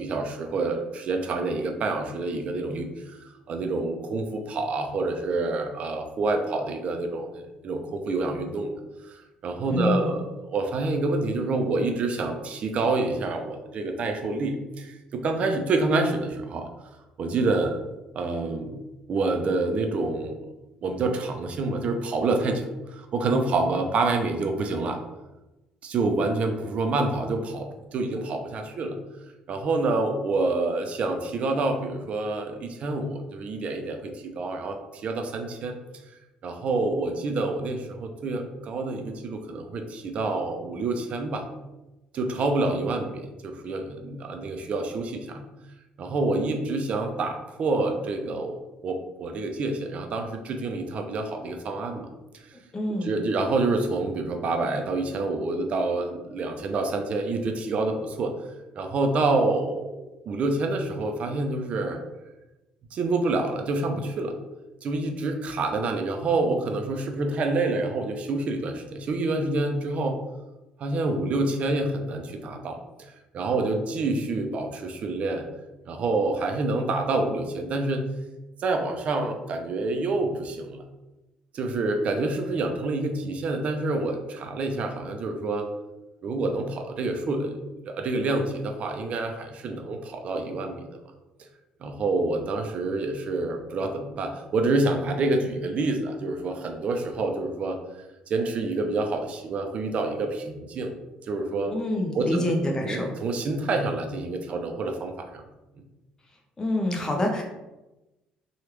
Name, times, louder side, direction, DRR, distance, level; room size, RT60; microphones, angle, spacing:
voice 1, 0.0-3.2 3.5-8.8 9.1-16.7 17.2-17.8 18.2-18.8 19.1-20.4 20.8-22.7 23.0-25.0 25.8-29.0 29.5-35.7 36.4-41.5 42.1-45.4 46.0-48.6 48.8-52.1 53.0-58.3 58.8-62.0 62.9-64.3 64.8-70.2 70.8-75.5 75.9-78.0 78.6-80.8 81.5-85.7 86.2-87.6 87.9-91.0 91.8-97.8 98.3-100.9 101.3-101.7 102.1-102.4 102.9-105.3, right 3 dB, 50° right, 4 dB, 0.5 m, -27 dB
voice 2, 9.6-10.1 52.7-53.1 101.7-103.1 106.6-107.4, left 1 dB, 25° left, 1 dB, 0.7 m, -26 dB
3.2 x 2.3 x 3.0 m, 1.0 s
cardioid pair, 100°, 3 cm